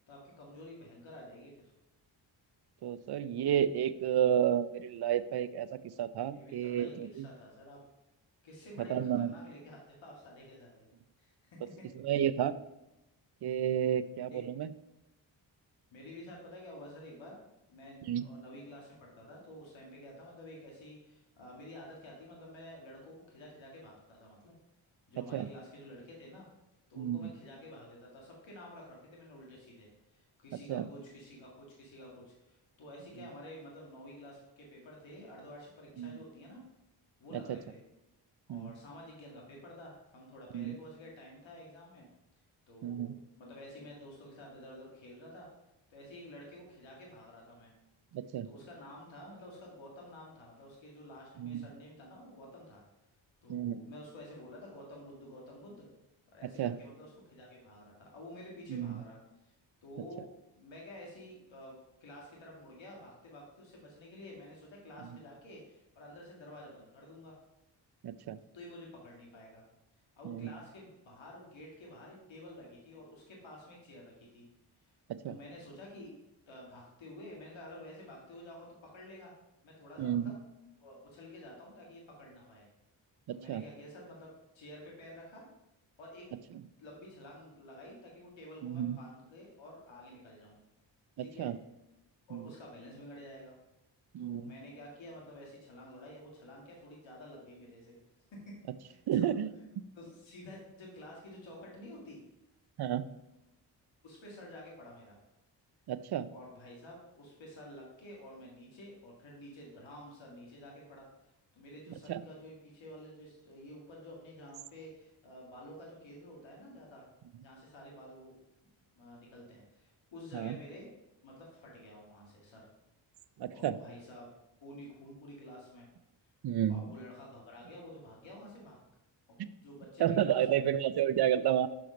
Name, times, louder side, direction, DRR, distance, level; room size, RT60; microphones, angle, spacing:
voice 1, 0.1-1.6 6.3-7.8 8.4-11.6 14.3-14.4 15.9-17.4 17.7-24.5 25.1-26.5 26.9-36.6 37.2-37.8 38.5-42.1 42.7-45.5 45.9-47.7 48.4-52.8 53.4-55.9 56.3-59.2 59.4-59.5 59.8-61.8 62.0-67.4 68.5-69.6 70.2-74.5 74.8-74.9 75.3-76.1 76.5-79.3 79.6-80.4 80.8-82.7 83.3-84.3 84.5-85.5 86.0-86.3 86.8-90.6 91.2-91.5 92.3-93.6 94.2-98.0 98.3-98.5 98.8-99.3 100.0-102.2 104.0-105.2 106.3-117.1 117.4-118.4 118.9-120.9 121.2-122.7 123.5-124.3 124.6-125.9 126.7-128.8 129.6-130.6, left 1 dB, 65° left, -2 dB, 1.9 m, -50 dB
voice 2, 2.8-5.7 6.0-7.3 8.8-9.4 12.0-12.6 13.4-14.7 18.1-18.3 25.3-25.5 27.0-27.3 30.7-30.9 36.0-36.2 37.5-37.6 38.5-38.7 40.5-40.7 42.8-43.1 48.1-48.5 51.4-51.7 53.5-53.8 56.6-56.8 58.7-59.0 68.0-68.4 70.2-70.5 75.1-75.4 80.0-80.3 83.3-83.6 88.6-89.0 91.2-91.6 92.3-92.5 94.1-94.5 99.1-99.8 102.8-103.1 105.9-106.3 112.1-112.2 120.3-120.6 123.4-123.8 126.4-126.8 129.4-129.5 130.0-131.7, right 10 dB, 55° right, 15 dB, 0.6 m, -31 dB
5.8 x 5.0 x 5.1 m, 0.92 s
supercardioid pair, 40°, 49 cm